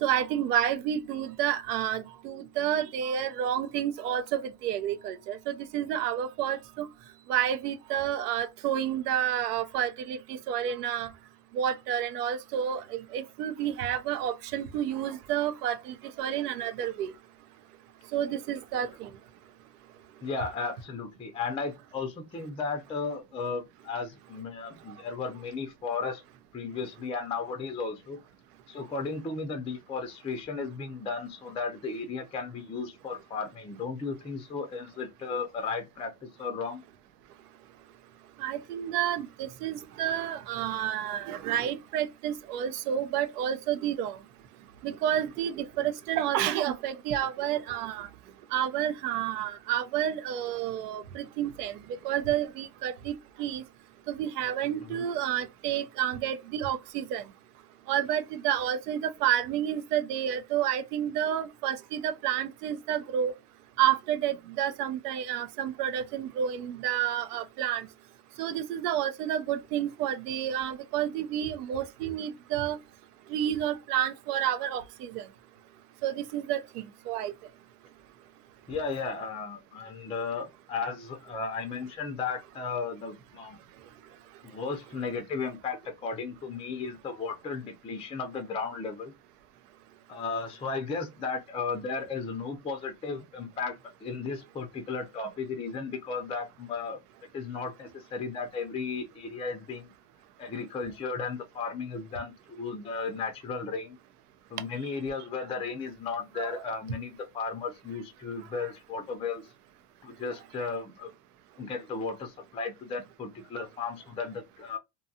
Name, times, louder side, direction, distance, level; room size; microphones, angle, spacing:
voice 1, 0.0-6.9 7.3-11.1 11.5-17.1 18.1-19.1 38.4-44.2 44.8-48.1 48.5-51.7 52.0-53.6 54.1-57.2 57.9-63.3 63.8-67.9 68.4-72.8 73.3-75.2 76.0-76.6 77.1-77.3 106.4-106.6, right 10 dB, 80° right, 0.7 m, -30 dB
voice 2, 20.2-26.2 26.5-28.2 28.7-36.8 54.9-55.0 78.7-83.6 84.4-89.1 90.1-97.0 97.3-99.9 100.4-104.0 104.5-109.5 110.0-111.1 111.6-114.8, left 4 dB, 15° left, 0.4 m, -35 dB
2.7 x 2.3 x 2.7 m
supercardioid pair, 105°, 46 cm